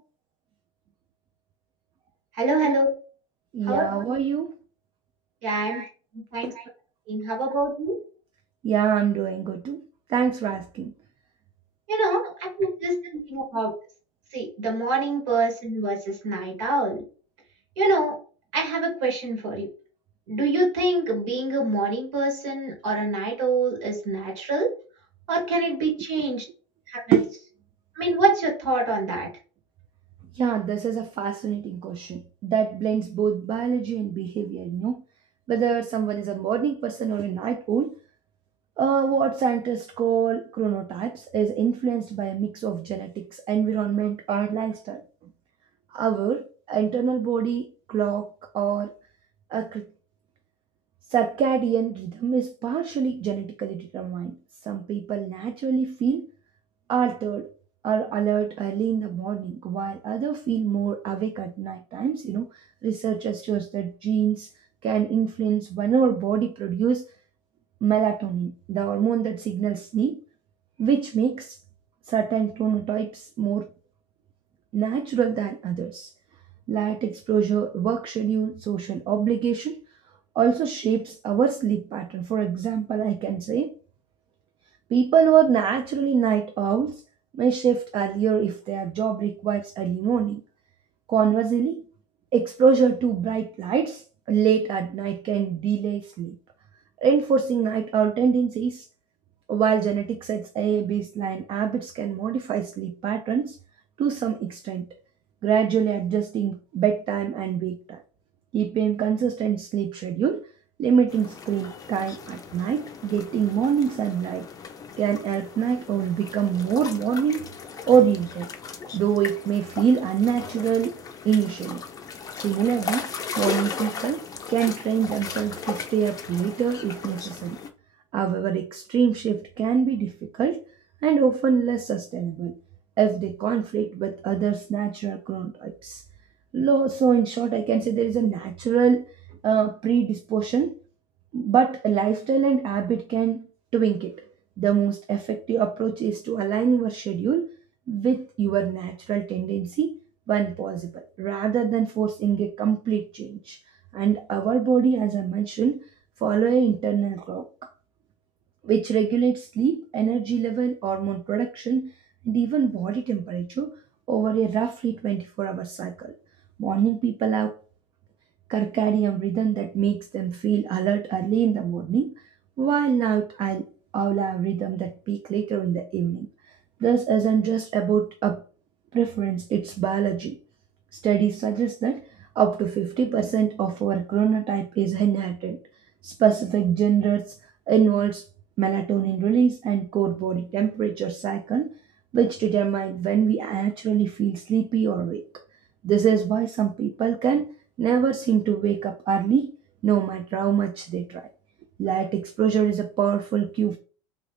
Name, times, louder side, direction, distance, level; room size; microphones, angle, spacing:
voice 1, 2.3-2.9 3.6-3.8 5.4-5.8 6.1-6.5 7.1-7.9 11.9-12.3 12.6-13.7 14.3-17.0 17.8-18.1 18.5-19.7 20.3-24.7 25.3-26.4 26.9-27.2 28.0-29.3, right 2 dB, 70° right, 1.5 m, -25 dB
voice 2, 3.5-4.5 5.6-5.9 6.4-6.7 8.6-9.8 10.1-10.9 12.2-12.3 26.2-26.3 27.1-27.3 30.3-35.0 35.5-37.9 38.8-45.0 45.9-48.3 48.5-48.9 49.5-49.9 51.1-54.4 54.6-56.3 56.9-57.5 57.8-64.5 64.8-67.1 67.8-70.2 70.8-71.6 72.1-73.7 74.7-76.1 76.7-79.8 80.4-83.7 84.9-87.0 87.3-90.4 91.1-91.8 92.3-96.4 97.0-98.8 99.5-103.6 104.0-104.9 105.4-108.0 108.5-110.4 110.8-114.5 115.0-117.5 117.9-118.5 118.9-120.9 121.2-121.8 122.3-124.2 124.5-127.6 128.1-130.6 131.0-132.5 133.0-136.0 136.5-139.1 139.4-140.7 141.3-143.5 143.7-144.1 144.6-147.5 147.9-149.9 150.3-153.6 153.9-155.8 156.2-157.7 158.6-161.9 162.2-163.7 164.1-166.1 166.6-167.5 168.5-172.1 172.6-173.6 173.9-176.3 176.8-178.4 178.9-180.4 180.9-182.0 182.4-185.6 186.0-187.4 187.7-188.2 188.6-191.7 192.1-195.2 195.8-197.5 197.8-199.5 199.8-201.2 201.8-203.8, right 8 dB, 35° right, 0.4 m, -24 dB
sound 1, 111.1-127.7, left 6 dB, 25° left, 0.5 m, -36 dB
2.9 x 2.5 x 3.3 m
hypercardioid pair, 95°, 16 cm